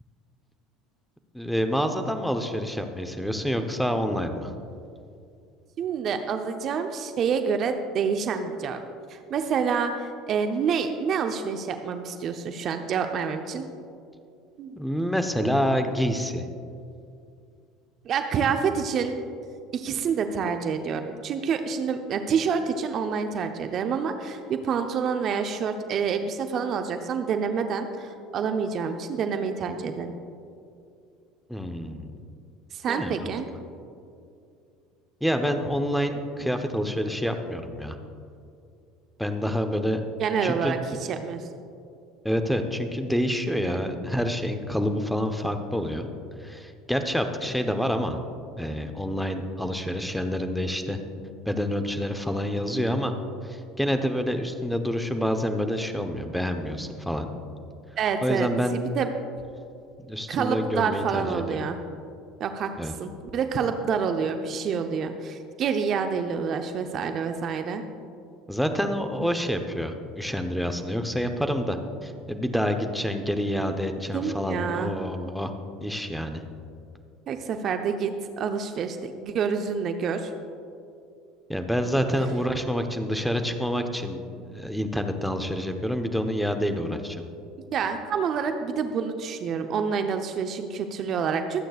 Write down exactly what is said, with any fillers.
E, mağazadan mı alışveriş yapmayı seviyorsun yoksa online mı? Şimdi alacağım şeye göre değişen bir cevap. Mesela e, ne ne alışveriş yapmamı istiyorsun şu an cevap vermem için? Mesela giysi. Ya kıyafet için ikisini de tercih ediyorum. Çünkü şimdi ya, tişört için online tercih ederim ama bir pantolon veya şort, e, elbise falan alacaksam denemeden alamayacağım için denemeyi tercih ederim. Hmm, Sen yani peki? mantıklı. Ya ben online kıyafet alışverişi yapmıyorum ya. Ben daha böyle Genel olarak çünkü hiç yapmıyorsun. evet evet çünkü değişiyor ya. Her şeyin kalıbı falan farklı oluyor. Gerçi artık şey de var ama e, online alışveriş yerlerinde işte beden ölçüleri falan yazıyor ama gene de böyle üstünde duruşu bazen böyle şey olmuyor. Beğenmiyorsun falan. O Evet yüzden evet. ben Bir de üstümde kalıp dar görmeyi tercih falan ediyorum. oluyor. Yok Evet. haklısın. Bir de kalıp dar oluyor, bir şey oluyor. Geri iadeyle uğraş vesaire vesaire. Zaten o, o şey yapıyor. Üşendiriyor aslında. Yoksa yaparım da e, bir daha gideceksin, geri iade edeceksin Değil mi falan. O, ya? o iş yani. Tek seferde git alışverişte gözünle gör. Ya ben zaten uğraşmamak için, dışarı çıkmamak için e, internetten alışveriş yapıyorum. Bir de onu iadeyle uğraşacağım. Ya tam olarak bir de bunu düşünüyorum online alışverişin kötülüğü olarak. Çünkü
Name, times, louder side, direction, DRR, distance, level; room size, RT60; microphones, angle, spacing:
voice 1, 1.3-4.5 14.8-16.5 31.5-32.1 32.9-33.3 35.2-38.0 39.2-40.0 40.4-40.8 42.2-46.1 46.4-48.2 48.6-51.0 51.4-53.1 53.4-57.3 58.2-58.8 60.1-61.6 62.8-62.9 68.5-71.8 72.0-75.5 75.8-76.4 81.5-87.2, equal, ahead, 6 dB, 1.0 m, -27 dB
voice 2, 5.8-8.8 9.1-13.6 14.6-14.7 18.0-19.1 19.7-30.1 32.7-33.5 40.2-40.8 41.1-41.4 43.6-43.8 58.0-59.1 60.3-61.8 62.4-62.7 63.0-67.8 74.1-74.9 77.3-80.3 87.7-91.6, right 6 dB, 45° right, 7 dB, 0.7 m, -27 dB
25.0 x 9.0 x 2.5 m, 2.5 s
figure-of-eight pair, 65°, 0 cm